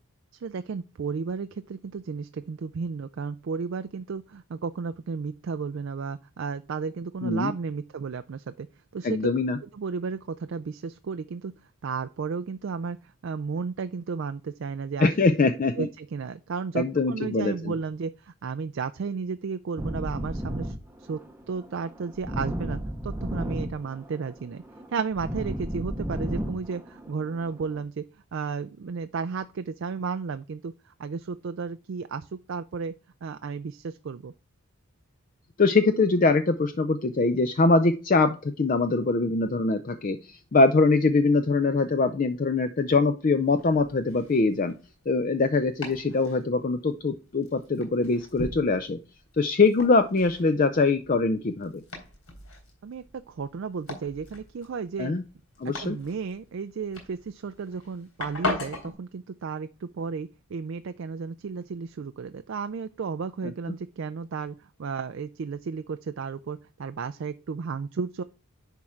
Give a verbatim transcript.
আসলে দেখেন পরিবারের ক্ষেত্রে কিন্তু জিনিসটা কিন্তু ভিন্ন। কারণ পরিবার কিন্তু আ কখনো আপনাকে মিথ্যা বলবে না বা আ তাদের কিন্তু কোনো হুম, লাভ নেই মিথ্যা বলে আপনার সাথে। তো একদমই সেক্ষেত্রে না। কিন্তু পরিবারের কথাটা বিশ্বাস করি। কিন্তু তারপরেও কিন্তু আমার আ মনটা কিন্তু মানতে চায় না যে আসলে হয়েছে কিনা। কারণ একদমই যতক্ষণ ঠিক ওই যে আমি বলেছেন। বললাম যে আমি যাচাই নিজে থেকে করব না বা আমার সামনে স সত্যতাটা যে আসবে না, ততক্ষণ আমি এটা মানতে রাজি নাই। হ্যাঁ, আমি মাথায় রেখেছি হতে পারে যেরকম ওই যে ঘটনা বললাম যে আ মানে তার হাত কেটেছে আমি মানলাম। কিন্তু আগে সত্যতার কি আসুক তারপরে আ আমি বিশ্বাস করব। তো সেক্ষেত্রে যদি আরেকটা প্রশ্ন করতে চাই যে সামাজিক চাপ থ কিন্তু আমাদের উপরে বিভিন্ন ধরনের থাকে। বা ধরুন এই যে বিভিন্ন ধরনের হয়তোবা আপনি এক ধরনের একটা জনপ্রিয় মতামত হয়তোবা পেয়ে যান। তো দেখা গেছে যে সেটাও হয়তোবা কোনো তথ্য উপাত্তের উপরে বেস করে চলে আসে। তো সেগুলো আপনি আসলে যাচাই করেন কিভাবে? আমি একটা ঘটনা বলতে চাই যেখানে কি হয় যে হ্যাঁ, একটা অবশ্যই। মেয়ে এই যে ফ্যাসিস্ট সরকার যখন পালিয়ে যায় তখন কিন্তু তার একটু পরেই এই মেয়েটা কেন যেন চিল্লাচিল্লি শুরু করে দেয়। তো আমিও একটু অবাক হয়ে আচ্ছা। গেলাম যে কেন তার আ এই চিল্লাচিল্লি করছে তার উপর তার বাসায় একটু ভাঙচুর চ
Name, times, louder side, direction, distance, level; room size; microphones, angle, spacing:
voice 1, 0.4-8.7 8.9-9.2 9.7-11.5 11.8-15.1 15.8-21.2 21.5-24.6 24.9-28.0 28.3-32.9 33.2-34.3 52.8-55.1 55.6-68.2, right 5 dB, 55° right, 0.3 m, -33 dB
voice 2, 9.0-9.6 15.0-15.9 16.7-17.7 35.6-44.8 45.1-49.0 49.3-51.8 55.0-55.2 55.6-56.0, left 3 dB, 35° left, 0.4 m, -23 dB
sound 1, 19.8-27.8, equal, 10° right, 0.7 m, -34 dB
Domestic sounds home sounds, 43.4-58.9, left 3 dB, 80° left, 3.5 m, -40 dB
10.5 x 3.6 x 4.4 m
head